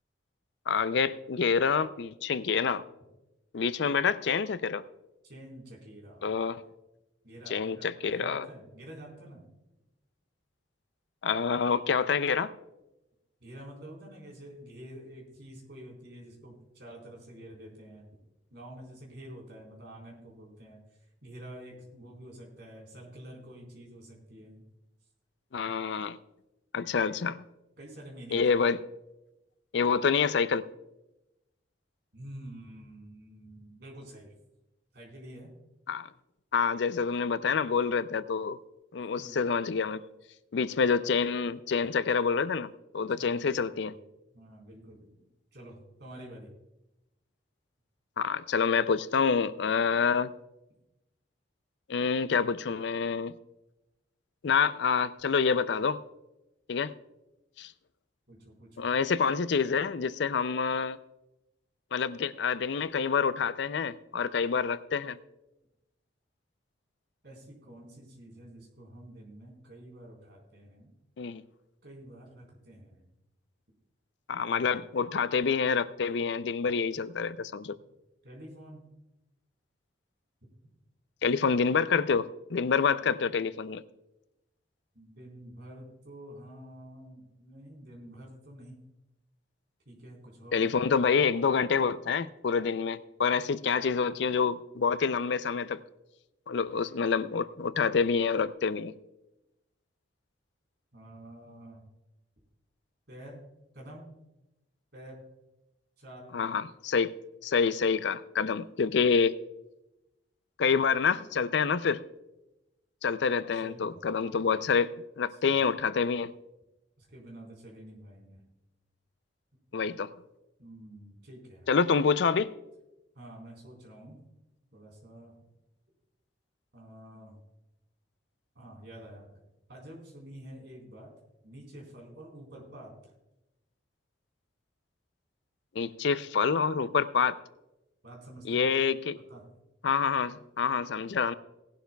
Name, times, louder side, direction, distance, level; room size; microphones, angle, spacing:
voice 1, 0.7-2.8 3.5-4.8 6.2-6.6 7.5-8.5 11.2-12.5 25.5-26.2 26.7-27.4 28.3-28.8 29.7-30.7 35.9-36.1 36.5-38.6 38.9-40.0 40.5-42.7 42.9-43.9 48.2-50.3 51.9-53.3 54.4-56.0 56.7-56.9 57.6-57.7 58.8-61.0 61.9-65.2 71.2-71.4 74.3-77.8 81.2-83.8 90.5-95.8 96.5-98.9 106.3-107.1 107.4-109.4 110.6-112.0 113.0-116.3 119.7-120.1 121.7-122.5 135.8-137.4 138.5-139.2 139.8-141.3, left 5 dB, 60° left, 0.4 m, -27 dB
voice 2, 5.2-6.4 7.2-9.5 13.4-18.1 18.5-24.7 25.6-25.7 27.8-28.5 32.1-34.3 34.9-35.5 38.9-39.4 43.2-44.0 44.3-45.1 45.5-46.5 58.3-58.7 67.2-70.9 71.8-73.0 74.4-74.7 78.2-78.8 84.9-88.8 89.9-90.7 100.9-101.8 103.1-103.4 103.7-104.1 104.9-105.2 106.0-106.4 111.1-111.3 113.3-114.4 115.3-115.4 117.0-118.4 120.6-121.7 123.1-124.2 124.7-125.3 126.7-127.4 128.5-129.4 129.7-131.2 131.4-132.9 138.0-138.7 139.3-139.4, right 1 dB, 60° right, 4.2 m, -48 dB
18.5 x 11.5 x 2.3 m
head